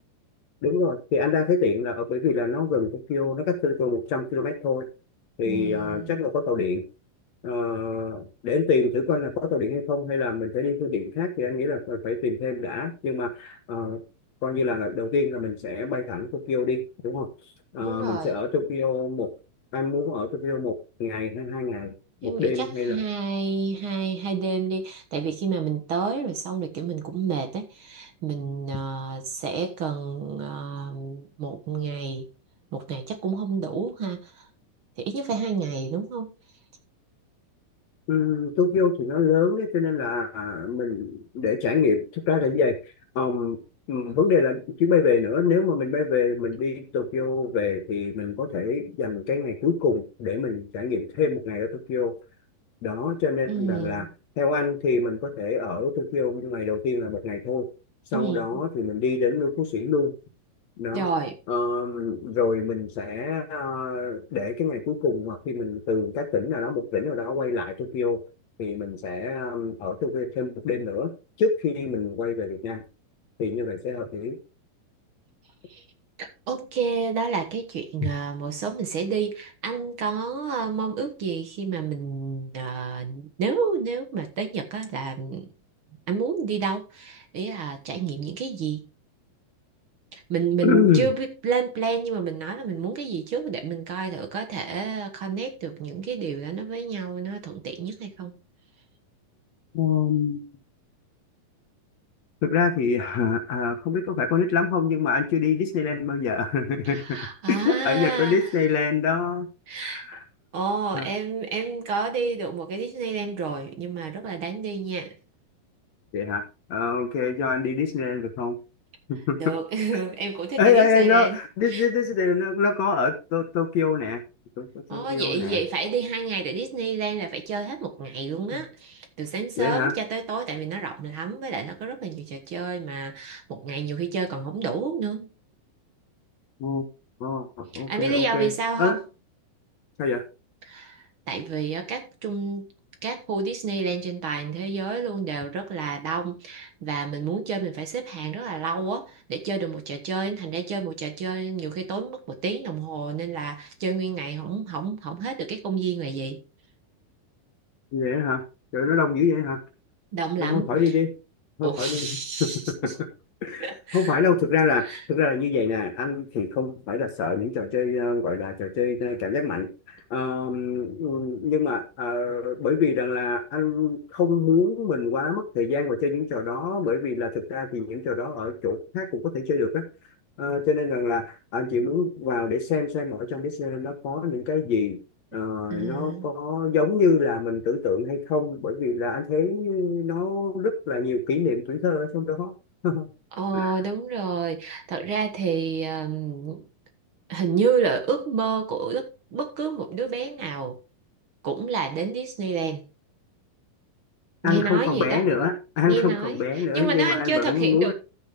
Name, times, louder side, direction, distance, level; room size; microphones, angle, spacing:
voice 1, 0.6-4.9 5.4-6.8 7.4-14.0 14.4-17.3 17.7-19.3 19.7-21.9 22.2-23.0 38.1-42.7 43.2-43.6 43.9-52.1 52.8-54.0 54.4-57.7 58.1-60.1 60.8-61.1 61.5-68.2 68.6-71.1 71.4-72.8 73.4-74.4 78.0-78.1 90.6-91.1 99.7-100.4 102.4-107.2 107.5-109.5 109.8-110.2 110.9-111.1 116.1-116.4 116.7-118.6 119.1-119.5 120.6-124.2 124.6-125.6 128.5-128.6 129.6-129.9 136.6-136.8 137.2-138.5 138.8-139.0 140.0-140.2 157.9-158.4 158.7-159.6 160.4-161.1 161.6-162.1 162.4-162.5 163.4-163.7 163.9-179.8 180.4-185.0 185.3-192.5 192.8-193.1 193.5-193.7 204.4-207.9, left 5 dB, 60° left, 2.1 m, -25 dB
voice 2, 5.4-6.2 17.8-18.4 22.2-32.3 32.7-34.4 35.0-36.3 53.5-54.1 58.1-58.6 60.9-61.3 75.7-75.8 76.2-85.5 86.1-88.8 90.1-98.3 106.8-108.5 109.7-110.0 110.5-115.2 119.4-121.4 121.7-121.9 124.9-135.3 137.7-139.0 140.6-142.7 143.0-156.4 160.1-160.9 161.6-163.0 163.6-164.2 164.8-165.0 185.7-186.3 193.4-196.7 197.3-200.8 201.4-202.8 204.4-205.2 205.9-207.9, right 5 dB, 55° right, 1.5 m, -29 dB
14.5 x 6.5 x 3.5 m
omnidirectional pair, 4.1 m